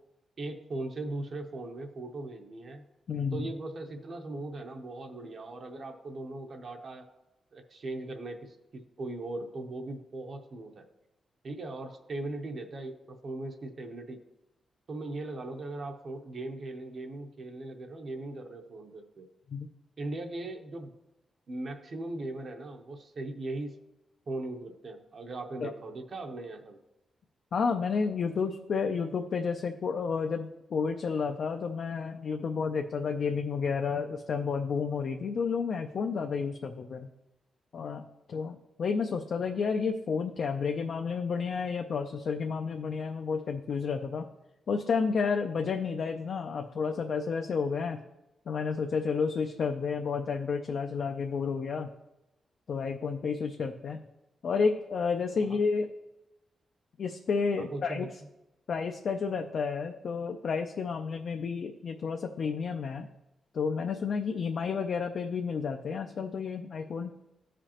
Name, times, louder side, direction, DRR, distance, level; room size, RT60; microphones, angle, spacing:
voice 1, 0.4-2.8 3.3-7.1 7.5-10.8 11.4-14.2 14.9-19.3 20.0-20.9 21.5-23.8 24.3-26.8 55.5-55.6 57.6-58.1, right 2 dB, 45° right, 4 dB, 0.7 m, -39 dB
voice 2, 3.1-3.5 19.5-19.7 25.6-25.7 27.5-37.1 37.7-44.3 44.7-48.0 48.5-51.9 52.7-54.0 54.4-55.9 57.0-58.1 58.7-63.1 63.5-67.1, left 5 dB, 55° left, 5 dB, 0.4 m, -31 dB
14.0 x 5.0 x 2.9 m, 0.95 s
wide cardioid pair, 150°, 0 cm